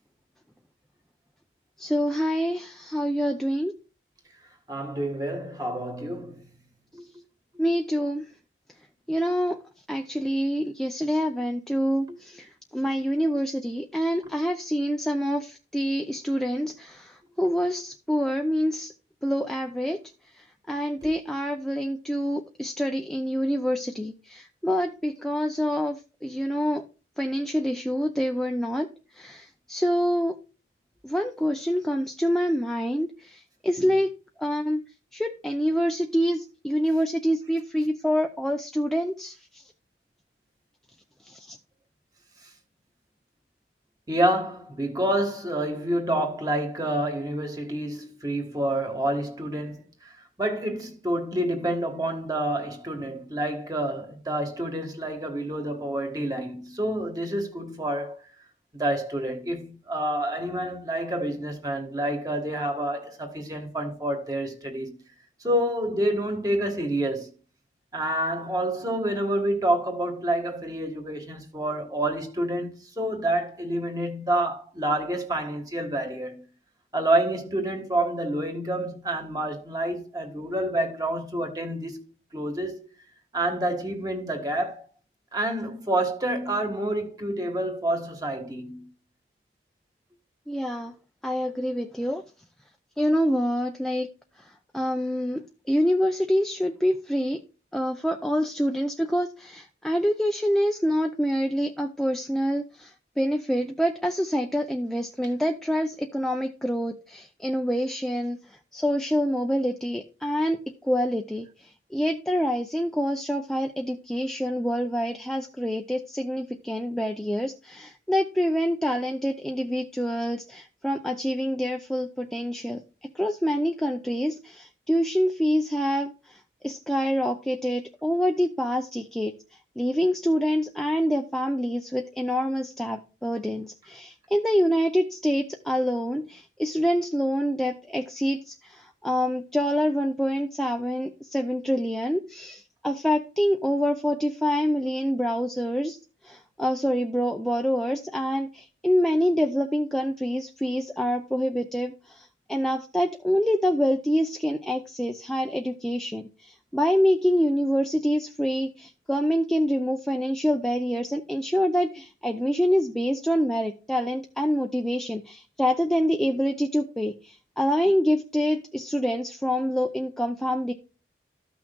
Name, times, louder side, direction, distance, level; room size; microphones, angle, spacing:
voice 1, 1.8-3.7 7.6-8.2 9.1-9.6 9.9-18.9 19.2-20.0 20.3-26.8 27.2-28.9 29.1-30.4 31.0-34.1 34.4-34.8 35.1-39.6 41.2-41.6 90.5-90.9 91.2-92.2 93.0-94.1 94.4-97.4 97.7-122.8 123.2-146.0 146.2-170.7, equal, 5° left, 0.4 m, -26 dB
voice 2, 4.7-6.4 33.8-33.9 44.1-50.1 50.4-58.2 58.7-65.0 65.4-67.3 67.9-76.4 76.9-82.1 82.3-82.8 83.3-84.8 85.3-88.9, right 1 dB, 20° right, 1.4 m, -28 dB
14.0 x 6.0 x 2.2 m
head